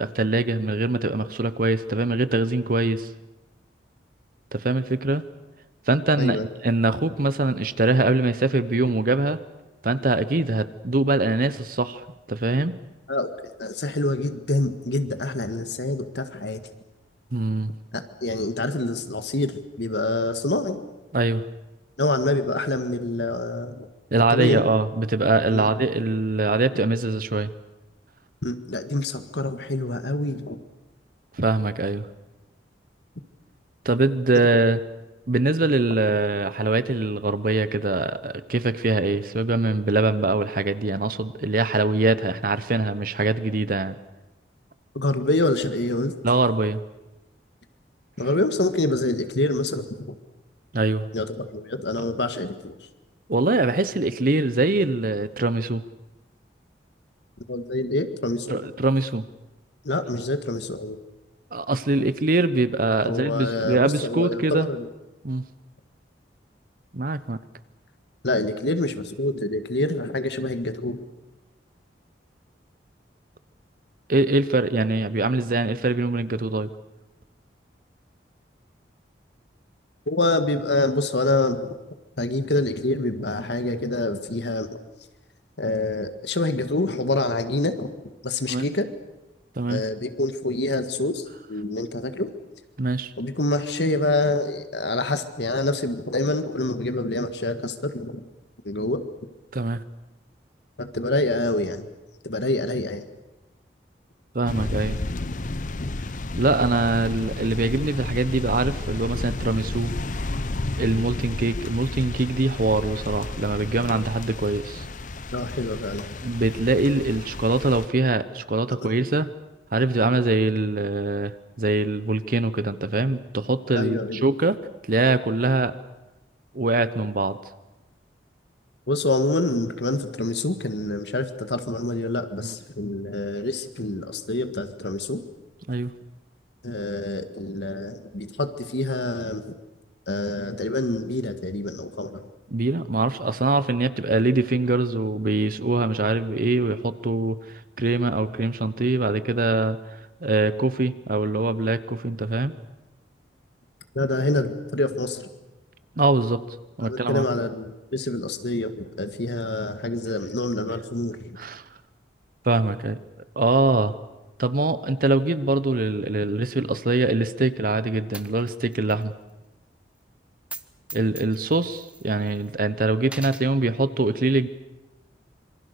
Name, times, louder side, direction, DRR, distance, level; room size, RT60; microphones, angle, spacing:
voice 1, 0.0-3.1 4.5-5.2 5.9-9.4 9.8-12.7 17.3-17.7 21.1-21.4 24.1-27.5 31.4-32.1 33.8-34.8 35.3-43.9 46.2-46.8 50.7-51.1 52.0-52.1 53.3-55.8 58.5-59.2 61.5-64.7 65.2-65.4 66.9-67.4 74.1-76.7 88.5-88.6 89.6-89.8 92.8-93.1 99.5-99.8 104.3-105.0 106.4-109.9 110.8-114.9 116.2-119.3 119.7-124.6 124.9-125.7 126.5-127.4 132.4-132.5 135.7-135.9 142.5-147.4 147.8-149.8 150.2-152.5 156.0-156.4 156.8-157.3 161.4-161.6 162.4-163.0 163.4-164.0 164.4-169.1 170.9-174.5, right 2 dB, 50° right, 15 dB, 1.0 m, -23 dB
voice 2, 13.6-16.6 17.9-20.8 22.0-23.9 24.3-24.6 25.5-25.7 28.4-30.6 44.9-46.1 48.2-50.2 51.1-52.7 57.5-58.6 59.8-61.0 63.0-64.9 68.2-71.0 80.1-81.7 82.2-84.8 85.6-87.9 88.2-88.9 89.7-92.3 93.2-98.2 98.6-99.1 100.8-101.9 102.2-103.1 115.3-116.1 118.8-118.9 123.7-124.2 128.9-135.2 136.6-139.4 140.1-142.2 153.9-155.3 156.8-161.4, left 2 dB, 75° left, 9 dB, 1.8 m, -26 dB
sound 1, 104.5-117.9, left 2 dB, 45° left, 0.9 m, -32 dB
Coin (dropping), 168.1-169.0 169.3-169.4 170.4-170.6 170.9-172.5 173.0-173.5, right 2 dB, 5° right, 0.8 m, -40 dB
26.5 x 24.0 x 6.8 m, 1.0 s
head